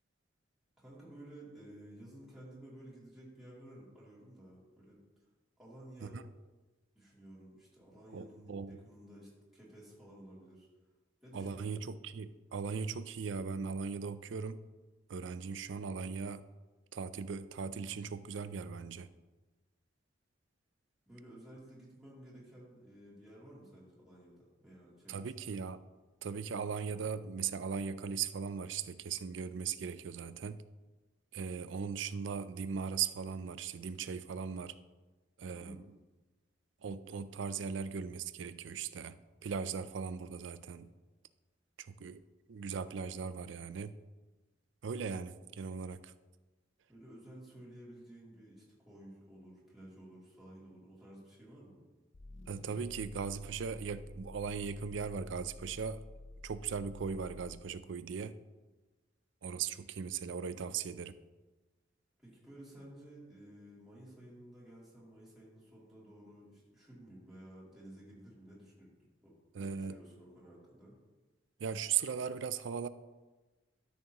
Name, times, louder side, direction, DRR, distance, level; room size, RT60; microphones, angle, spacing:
voice 1, 0.8-5.0 5.6-6.2 6.9-10.7 11.2-11.9 21.1-25.6 35.5-35.9 46.9-51.8 62.2-68.9 69.2-70.9, right 1 dB, ahead, -9 dB, 2.7 m, -54 dB
voice 2, 8.1-8.8 11.3-14.6 15.1-16.4 16.9-19.1 25.1-25.8 26.2-30.6 31.3-34.7 35.4-35.8 36.8-40.9 41.8-42.2 42.5-43.9 44.8-46.1 52.5-56.0 56.4-58.3 59.4-61.2 69.5-70.0 71.6-72.9, right 6 dB, 75° right, 14 dB, 0.4 m, -38 dB
sound 1, 52.1-57.8, left 2 dB, 90° left, 0.8 m, -51 dB
13.0 x 6.4 x 3.0 m, 1.2 s
head